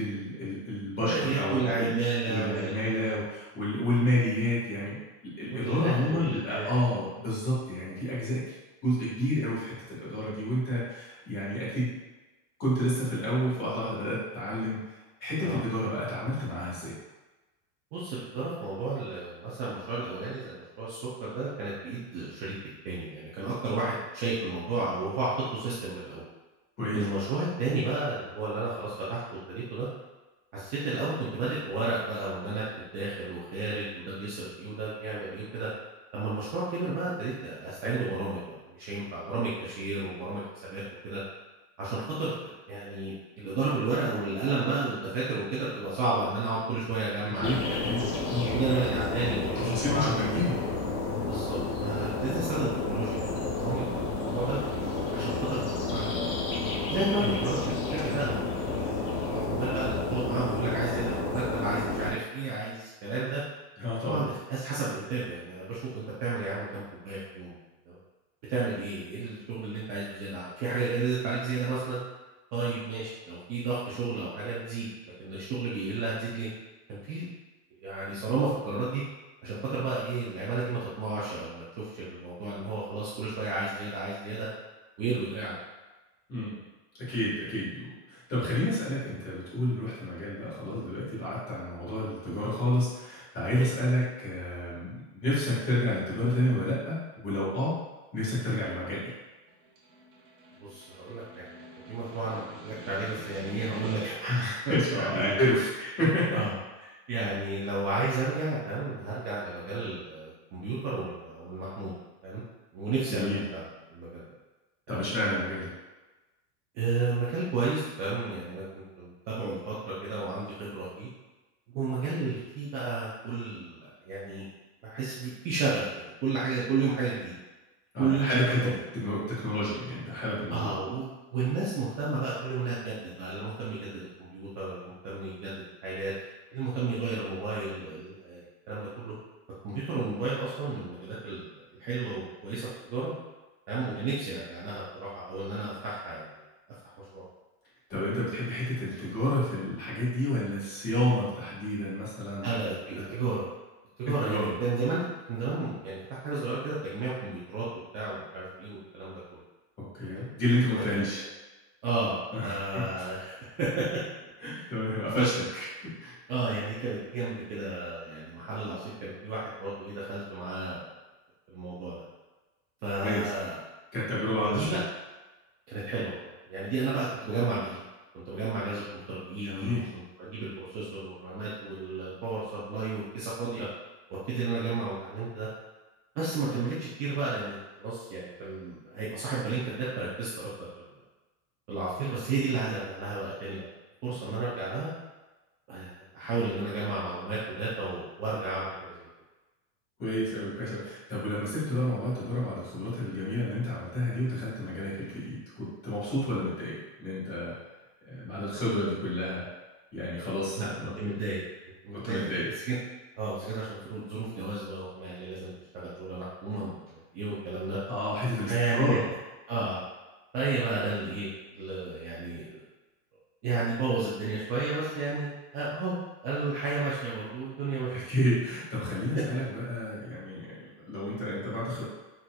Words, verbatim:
ال ال البشري أو ال العمالة وال العمالة وال والماليات يعني ال الإدارة والأهل عمومًا والجيران. آه، بالضبط، يعني في أجزاء ك جزء كبير أوي في حتّة الإدارة دي، وأنت يعني أكيد كنت لسه في الأول، فواحدة واحدة بدأت تتعلّم، حتّة آه. الإدارة بقى اتعاملت معاها إزاي؟ بُص، الإدارة في موضوع ال مثلًا المشروع الأولاني زي مشروع السُكّر ده، كانت بإيد شريكي التاني، يعني كان أكتر واحد شايف الموضوع أو هو حاطط له system من الأول. كويس. المشروع التاني بقى اللي هو اللي أنا خلاص فتحته وابتديته ده، حسّيت الأول كنت بادئ بورق بقى وإن أنا أكتب داخل وخارج وده بيصرف إيه وده بيعمل إيه وكده. لمّا المشروع كبر بقى ابتديت أستعين ببرامج بقى، مش هينفع برامج كاشير وبرامج حسابات وكده، عشان خاطر يعني الإدارة بالورقة والقلم بقى والدفاتر وكده بتبقى صعبة، إن أنا أقعد كل شوية أجمّع أكيد، الفلوس وده يرجعها لي وده تفاصيل مش هتنجيهم. بالضبط، فابتديت أستخدم التكنولوجيا بقى والبرامج في الموضوع ده عشان خاطر أوفّر لي وقت، زائد بقى الإدارات اللي بتيجي بقى العمال بقى اللي بتقعد معاهم يقول لك عايز زيادة في المرتب، عايز مش عارف إيه، عايز الكلام ده، آه طبعًا طبعًا. بتتقاس حسب الإنتاج، يعني أنا باشوف أنت بتعمل يا عم كام كوباية في اليوم، تمام، بتعمل إيه، إيه الشغل اللي أنت عايزه زيادة ع في حاجة نزلت عليك زيادة مثلًا، طيب ماشي، لو في ضغط شغل أو حاجة بتزيد، لكن الشغل بيقل هتزيد ليه؟ كان في يعني صرامة في القرارات دي، عشان خاطر بقى إيه، العمالة دي ما تطمعش أو ما تشوفش الموضوع إن هو خلاص كل شوية عايز زيادة، عايز زيادة ويلوي دراعه. إمم، أكيد، أكيد. م طب خلّيني أسألك، أنت بتقول رُحت مجال بقى خلاص دلوقتي بعدت عن موضوع التجارة خالص، فعايز أسألك آمم، نِفْسك ترجع للتجارة تاني والّا لأ؟ ولو آه، نِفْسك ترجع لمجال إيه؟ بُص هاقول لك حاجة، ودي مخلوقة أنا ما حكيتلكش عليه بس يعني إيه هاقول لك ماشي آه، اعترف. آه، يعني لو عايز أرجع تمام، هارجع لمجال الكمبيوتر وال والمحمول تمام، ونفسي أرجع جميل. فعلًا للمجال ده طب تمام. اشمعنى المجال ده؟ آآ، مجال كويس تمام، يعني أنا كنت متابعه لفترة كده وعندي خبرة فيه، ومجال فيه بقى كل يعني باحس فيه فيه شغف كده، كل حاجة كل يوم حاجة جديدة، آه، كل حابب حتّة شوية التكنو التكنولوجيا يعني، أنت حابب الموضوع. آه، و والناس مهتمة بقى كل يوم إنها تجدد بقى، اللي مهتم يجدد الكمبيوتر، اللي مهتم يجدد حاجات، اللي مهتم يغيّر الموبايل، ال الكلام ده كله، فالكمبيوتر والموبايل أصلًا من المجالات ال الحلوة والكويسة في التجارة تمام، واللي نفسي أرجع لها بصراحة أو إن أنا أفتحها يعني أفتح مشروع فيها. طب أنت بتحب حتّة التجارة في الحاجات دي والّا الصيانة تحديدًا مثلًا لا، لأ الت والّا التجارة، التجارة يعني التجارة؟ كان زمان كان زمان يعني فتحت حاجة صغيرة كده تجميع كمبيوترات وبتاع ومش عارف إيه والكلام ده كله أوكي، تمام، دي اللي أنت ما لكن قُلتهاليش. آه، ف تمام، قفشتك. آه، يعني دي كانت جنب كده يعني محل العصير كان في واحد برضه إيه دخلت معاه في الموضوع ده، ف كويس، كانت تجربة عاملة دي بقى إزاي؟ كانت حلوة آه، يعني دي أنا بقى كنت باجمّع بإيدي، كنت باجمّع جهاز الكمبيوتر بإيدي، جميل. وكنت باجيب البروسيسور والرامات والpower supply والكيسة فاضية، وابتدي إن أنا أجمّع واتعلمت ده، بس ما كمّلتش كتير بقى لإني كنت خلاص يعني كان هيبقى صاحب بالين كداب، فركّزت أكتر في ال في العصير، بس هي دي اللي عايز أرجع لها بقى تاني لو في فرصة إن أنا أرجع لها، آآ أحاول إن أنا أجمّع معلومات وdata و وأرجع أعمل حاجة زي كده. كويس أوي، كويس أوي. طب ولمّا سِبت بقى موضوع التجارة بعد الخبرات الجميلة اللي أنت عملتها دي ودخلت مجالك الجديد، كنت مبسوط والّا متضايق؟ إن أنت آآ بعد الخبرة دي كلّها يعني خلاص لأ، م كنت متضايق، كنت كنت متضايق متضايق. بس جيت آه، بس جيت عشان ظرو ظروف جوازي بقى وابن عيالي لازم تشتغل شغلانة حكومة ومش عارف إيه والكلام ده، آه، حتّة الاستقرار. فيعني آه، فهي بقى ده اللي إيه، اللي يعني يعني بوّظ الدنيا شوية، بس يعني أ أهو الحياة ماشية برضه والدنيا ماشية. أكيد. طب خلّيني أسألك بقى يعني لو أنت أنت بعد خ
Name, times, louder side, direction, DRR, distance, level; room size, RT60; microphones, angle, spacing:
voice 1, 0.0-1.9 2.2-5.0 5.2-8.5 8.8-11.9 12.6-14.8 15.2-16.9 26.8-27.0 47.3-47.6 47.9-48.5 49.5-50.6 57.2-57.4 63.8-64.2 86.3-86.6 87.1-97.7 98.1-99.1 104.3-105.7 106.0-106.4 113.1-113.4 114.9-115.7 127.9-130.8 147.9-153.1 154.2-154.5 159.8-161.2 162.3-163.0 164.4-166.1 173.0-173.3 173.9-174.8 179.4-179.9 200.0-207.5 208.1-209.5 209.9-210.9 211.9-212.5 217.9-219.0 227.9-231.8, left 1 dB, 25° left, -8 dB, 1.5 m, -30 dB
voice 2, 1.0-3.2 5.5-6.7 15.4-15.6 17.9-22.6 22.8-26.2 26.9-29.2 29.5-29.9 30.5-35.7 36.1-41.2 41.8-42.3 42.7-48.0 48.5-50.2 51.3-54.6 55.1-56.2 56.9-63.4 64.0-67.6 67.9-68.0 68.5-72.0 72.5-74.9 75.2-76.5 76.9-77.3 77.8-79.0 79.4-84.5 85.0-85.5 93.5-93.6 100.6-101.5 101.9-105.3 105.8-105.9 106.3-106.5 106.8-112.0 112.2-112.4 112.7-114.2 114.9-115.0 116.7-121.1 121.7-124.5 124.8-127.3 128.0-128.3 128.6-128.8 130.5-131.0 131.3-136.1 136.5-139.1 139.6-143.1 143.7-146.3 147.0-147.2 152.4-153.5 154.0-155.0 155.3-157.6 157.9-159.4 160.1-160.3 160.9-161.3 161.8-162.2 162.4-164.0 164.4-164.6 165.1-165.3 166.3-170.8 171.5-172.0 172.8-173.6 174.5-174.8 175.7-176.1 176.5-177.8 178.3-183.7 184.2-185.5 186.2-190.5 190.8-190.9 191.7-193.7 194.0-194.9 195.7-199.1 210.6-210.7 210.9-211.4 211.8-212.3 212.5-212.8 213.2-217.8 218.5-219.0 219.5-219.8 220.3-222.6 223.4-226.0 226.2-227.9, right 3 dB, 25° right, -8 dB, 0.4 m, -32 dB
sound 1, 47.4-62.1, left 3 dB, 90° left, 0.8 m, -31 dB
Snare drum, 99.5-104.4, right 1 dB, 80° right, 1.2 m, -46 dB
4.2 x 2.5 x 2.3 m, 1.1 s
supercardioid pair, 160°, 36 cm